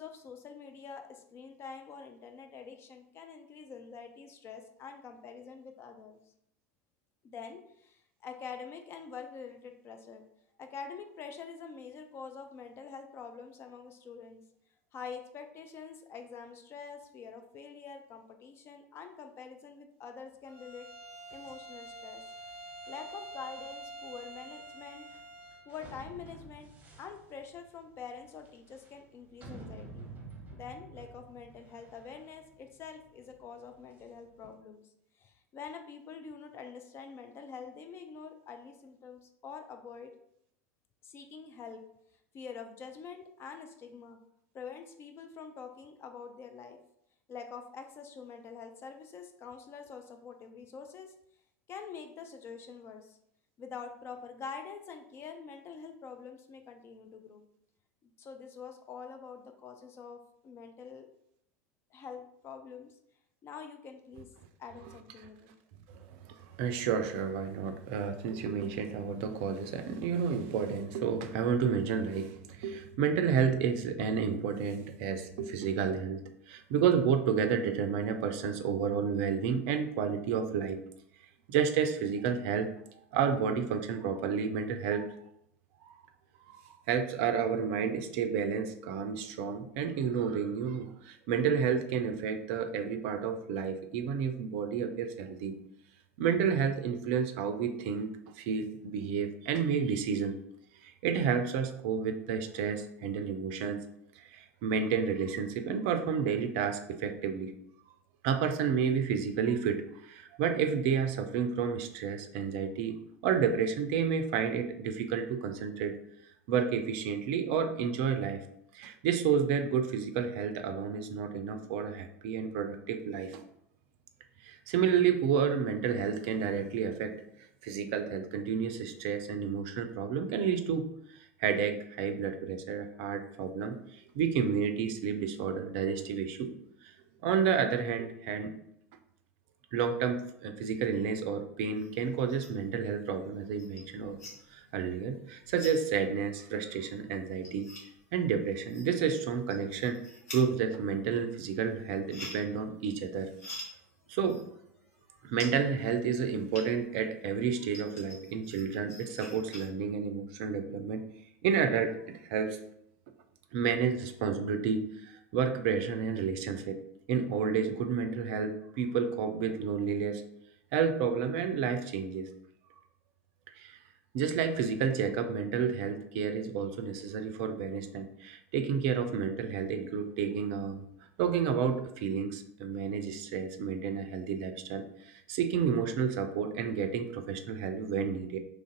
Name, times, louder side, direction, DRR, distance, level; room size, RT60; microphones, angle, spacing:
voice 1, 0.0-6.2 7.2-10.2 10.6-14.4 14.9-20.9 21.3-22.3 22.9-25.1 25.7-26.7 27.0-30.1 30.5-34.9 35.2-40.1 41.0-41.8 42.3-44.2 44.5-46.8 47.3-51.1 51.7-53.2 53.6-57.4 58.0-61.1 61.9-63.0 63.4-64.3 64.6-65.5, left 6 dB, 30° left, 6 dB, 0.3 m, -46 dB
Bowed string instrument, 20.5-25.7, right 1 dB, 50° left, 1.0 m, -47 dB
sound 1, 21.3-34.5, right 2 dB, 20° right, 0.8 m, -52 dB
voice 2, 66.6-80.8 81.5-82.7 83.1-85.1 85.9-86.0 86.5-95.6 96.2-98.1 98.4-100.4 100.8-103.8 104.2-107.5 108.2-113.0 113.2-116.0 116.5-118.5 118.7-123.4 124.4-127.2 127.6-130.9 131.4-136.5 136.8-136.9 137.2-138.5 139.7-144.2 144.5-147.7 148.1-150.0 150.3-153.3 154.1-154.4 155.2-161.0 161.4-162.6 163.5-166.8 167.1-170.2 170.7-172.3 173.6-173.8 174.1-180.9 181.2-188.4, right 7 dB, 50° right, 8 dB, 0.4 m, -31 dB
sound 2, 141.8-142.7 143.1-157.0 157.3-159.7, left 1 dB, 75° left, 1.0 m, -48 dB
3.1 x 2.5 x 3.7 m, 0.73 s
figure-of-eight pair, 80°, 8 cm